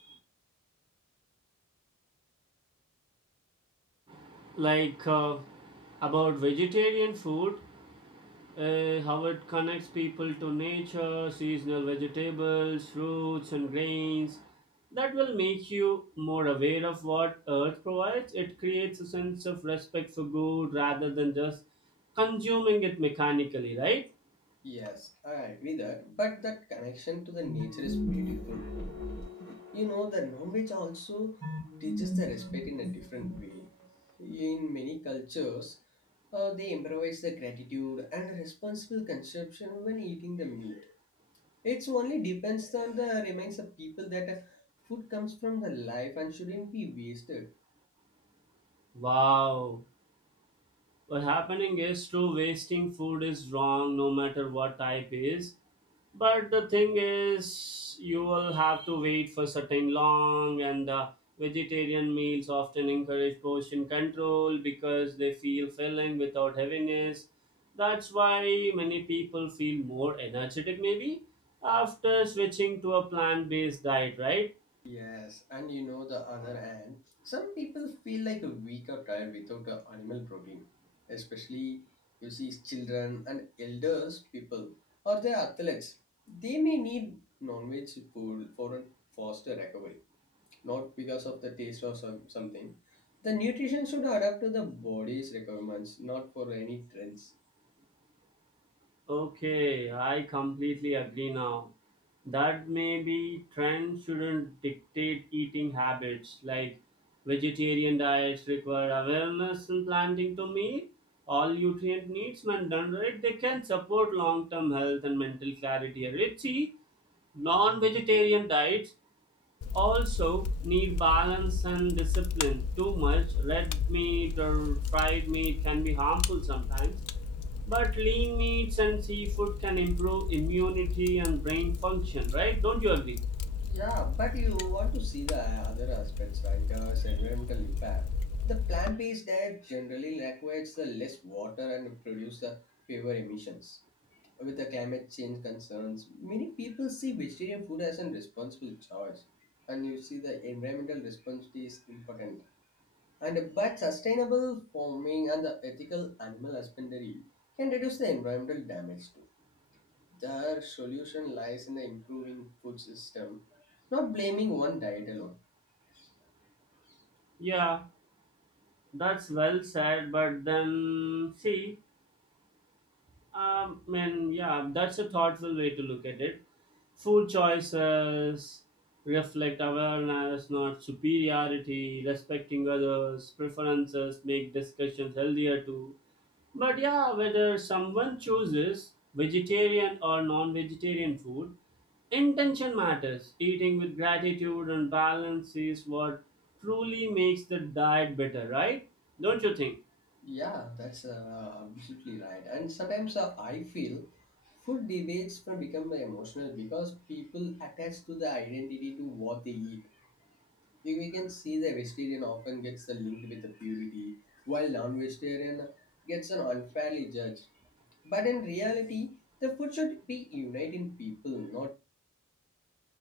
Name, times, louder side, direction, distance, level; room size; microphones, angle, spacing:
voice 1, 4.1-14.4 14.9-21.6 22.2-24.0 48.9-49.8 51.1-55.5 56.1-61.1 61.4-67.2 67.8-71.2 71.6-74.5 99.1-101.7 102.3-106.7 107.3-110.8 111.3-116.7 117.3-118.9 119.7-126.9 127.7-133.2 167.4-167.8 168.9-171.7 173.3-176.4 177.0-178.6 179.1-185.9 186.5-188.9 189.1-191.5 192.1-196.2 196.6-198.8 199.2-199.8, right 1 dB, 20° right, 0.5 m, -30 dB
voice 2, 24.6-28.7 29.4-31.4 31.8-33.7 34.2-35.8 36.3-40.9 41.6-44.6 44.9-47.5 74.8-77.0 77.2-80.6 81.1-81.9 82.2-84.7 85.0-85.9 86.3-88.9 89.2-90.0 90.6-92.7 93.2-97.3 133.6-138.1 138.5-142.6 142.9-143.8 144.4-149.2 149.7-152.4 153.2-157.2 157.6-159.2 160.1-163.4 163.9-165.4 166.0-166.1 200.2-204.1 204.6-209.8 210.8-214.2 214.5-215.7 216.1-217.5 218.0-219.1 219.4-221.7, left 3 dB, 35° left, 0.8 m, -35 dB
sound 1, 27.4-30.0 31.4-33.9, left 1 dB, 15° left, 1.5 m, -36 dB
Fire, 119.6-138.9, left 5 dB, 80° left, 0.3 m, -31 dB
5.5 x 2.1 x 2.7 m
head